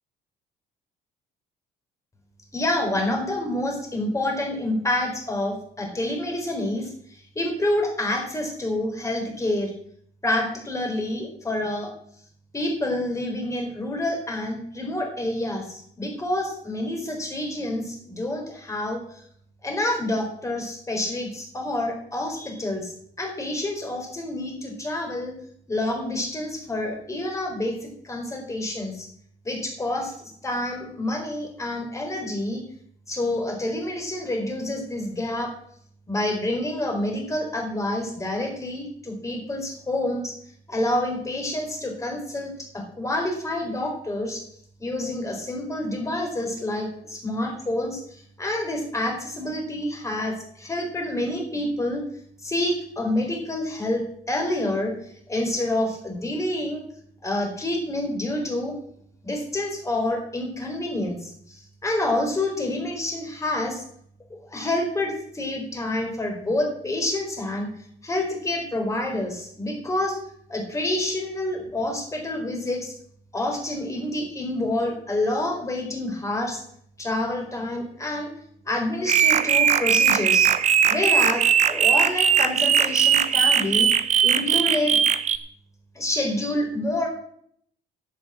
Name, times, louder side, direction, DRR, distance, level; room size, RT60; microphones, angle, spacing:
voice 1, 2.5-9.7 10.2-11.9 12.5-19.2 19.6-25.4 25.7-29.1 29.4-32.6 33.1-35.5 36.1-40.3 40.7-44.4 44.8-52.0 52.4-56.8 57.2-58.7 59.2-63.8 64.3-67.7 68.0-70.2 70.5-72.9 73.3-76.6 77.0-78.3 78.7-80.5 80.8-83.9 84.2-85.0 85.9-87.1, left 1 dB, 20° left, 2 dB, 4.5 m, -28 dB
sound 1, 79.1-85.4, right 8 dB, 45° right, 1.0 m, -19 dB
11.0 x 8.3 x 7.6 m, 0.65 s
cardioid pair, 110°, 17 cm